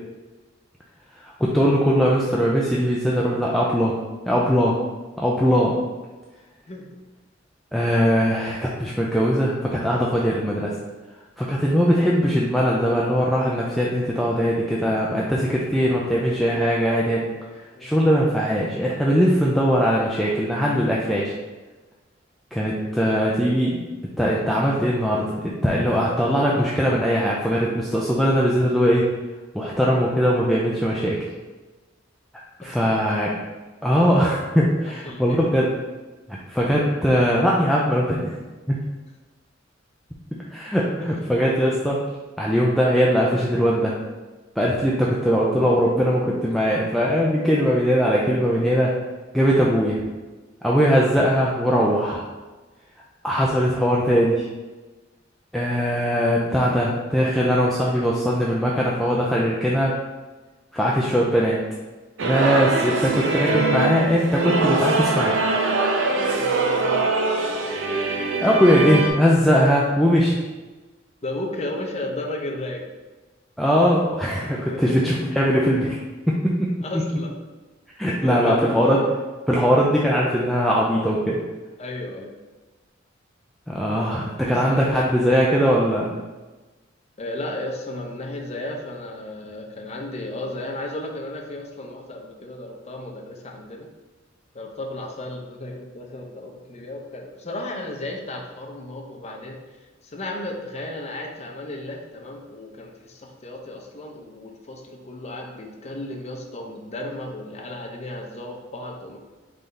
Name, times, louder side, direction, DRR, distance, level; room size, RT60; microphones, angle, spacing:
voice 1, 1.2-4.0 4.3-4.8 5.2-5.8 7.7-10.7 11.4-17.2 17.8-21.3 22.5-23.9 24.2-29.1 29.5-31.2 32.6-33.3 33.8-35.7 36.3-38.3 38.7-38.8 40.5-42.0 42.4-43.9 44.6-48.9 49.3-50.0 50.6-52.2 53.2-54.5 55.5-59.9 60.7-61.6 62.2-65.4 68.2-70.4 73.6-76.0 76.3-76.7 78.0-79.2 79.5-81.4 83.7-86.1, equal, ahead, -5 dB, 0.4 m, -20 dB
voice 2, 22.8-23.1 32.6-33.0 34.8-35.4 41.0-41.2 66.4-67.1 71.2-72.9 74.4-75.1 76.8-77.3 78.2-78.8 81.8-82.3 84.4-85.1 87.2-93.9 94.5-99.6 100.1-109.2, left 1 dB, 35° left, 1 dB, 0.6 m, -34 dB
sound 1, 62.2-69.1, right 3 dB, 75° right, 0.5 m, -23 dB
3.8 x 3.3 x 4.0 m, 1.2 s
head